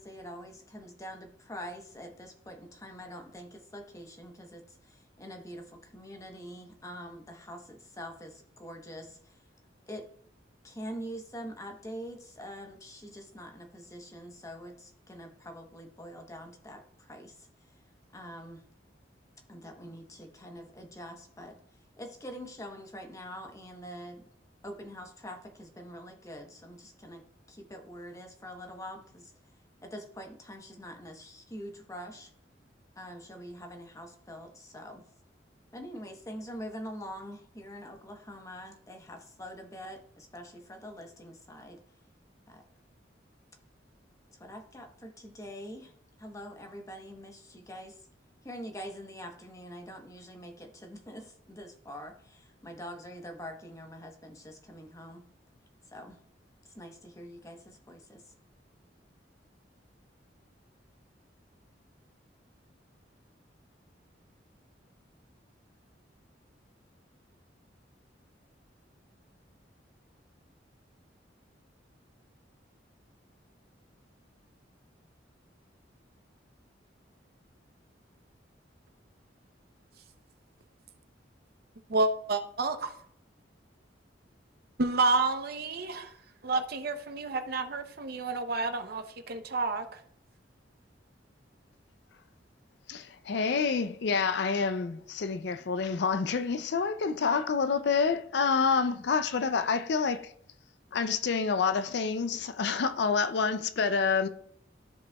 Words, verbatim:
It always comes down to price. At this point in time, I don't think it's location because it's in a beautiful community. Um, the house itself is gorgeous. It can use some updates. Um, she's just not in a position, so it's gonna probably boil down to that price um, and that we need to kind of adjust. But it's getting showings right now, and the open house traffic has been really good. So I'm just gonna keep it where it is for a little while because at this point in time, she's not in this huge rush. Um, she'll be having a house built, so. But anyways, things are moving along here in Oklahoma. They have slowed a bit, especially for the listing side. But that's what I've got for today. Hello, everybody. Missed you guys, hearing you guys in the afternoon. I don't usually make it to this, this far. My dogs are either barking or my husband's just coming home. So it's nice to hear you guys' voices. Well, Molly, love to hear from you. Have not heard from you in a while. Don't know if you can talk. Hey, yeah, I am sitting here folding laundry, so I can talk a little bit. Um, gosh, whatever. I feel like I'm just doing a lot of things all at once, but um,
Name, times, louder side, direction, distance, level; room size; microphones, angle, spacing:
voice 1, 0.0-9.4 9.9-10.1 10.6-17.5 18.1-18.6 19.5-21.6 22.0-24.2 24.6-29.3 29.8-32.3 33.0-35.0 35.7-41.8 42.5-42.6 44.4-45.9 46.2-48.0 48.4-55.3 55.9-56.2 56.6-58.3, equal, 20° left, 1.0 m, -45 dB
voice 2, 81.9-82.9 84.8-86.1 86.4-90.0, right 3 dB, 55° right, 0.7 m, -29 dB
voice 3, 92.9-100.3 100.9-104.3, left 5 dB, 65° left, 0.4 m, -28 dB
13.0 x 5.2 x 2.3 m
head